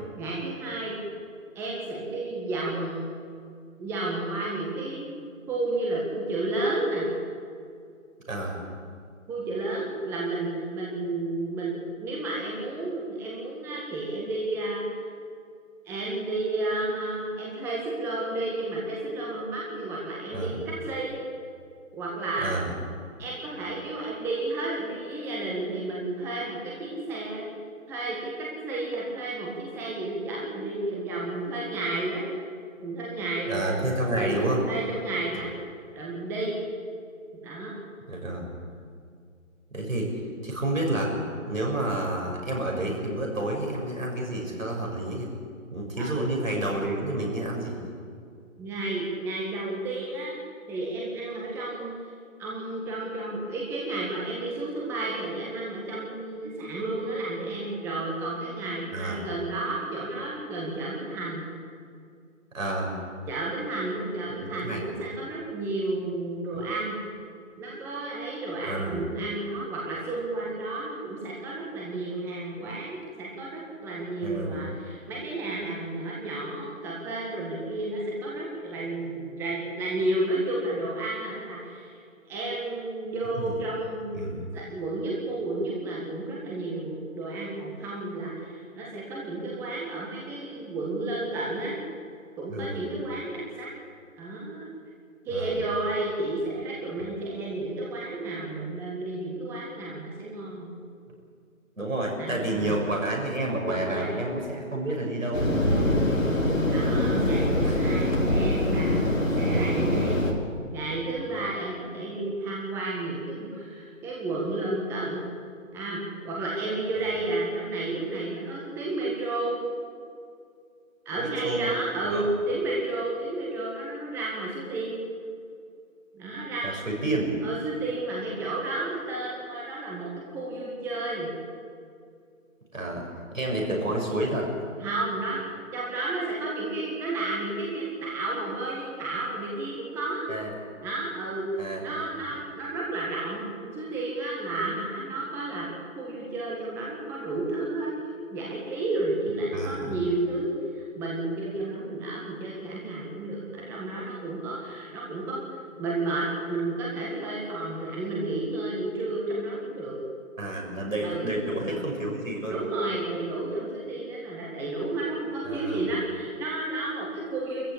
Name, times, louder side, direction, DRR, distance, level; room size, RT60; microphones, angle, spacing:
voice 1, 0.2-0.9 1.5-3.1 3.8-5.1 5.5-7.1 9.3-14.8 15.8-21.1 21.9-22.6 23.2-27.4 27.9-32.3 32.8-33.8 34.1-34.4 34.7-35.5 35.9-36.5 37.3-37.8 46.0-46.1 48.6-50.4 50.7-52.0 52.4-61.5 63.3-67.0 67.6-82.0 82.3-84.2 84.5-91.8 92.4-93.7 94.2-94.7 95.2-100.7 102.2-102.8 103.6-104.2 105.6-106.1 106.7-109.0 109.3-110.3 110.7-115.2 115.7-119.6 121.0-125.0 126.1-126.7 127.4-131.3 134.8-140.3 140.8-141.4 141.8-145.7 145.9-147.9 148.3-155.4 155.8-159.9 161.0-161.3 162.5-167.7, right 2 dB, 5° right, -4 dB, 1.7 m, -32 dB
voice 2, 8.3-8.6 20.3-20.6 22.4-22.7 33.5-34.7 38.1-38.5 39.7-41.1 41.5-45.3 45.7-47.8 58.9-59.2 62.5-63.0 64.4-64.9 68.6-69.0 74.2-74.6 83.4-83.5 84.1-84.5 92.5-92.8 95.3-95.6 101.8-105.5 107.6-107.9 111.3-111.5 117.0-117.1 121.2-121.7 122.0-122.3 126.6-127.3 132.7-133.1 133.3-134.5 140.3-140.6 141.6-142.0 149.5-150.0 160.4-162.6 165.4-165.8, right 1 dB, 75° right, -1 dB, 7.1 m, -30 dB
sound 1, 105.3-110.3, left 1 dB, 70° left, 4.9 m, -24 dB
23.5 x 15.0 x 8.7 m, 2.2 s
figure-of-eight pair, 145°, 40 cm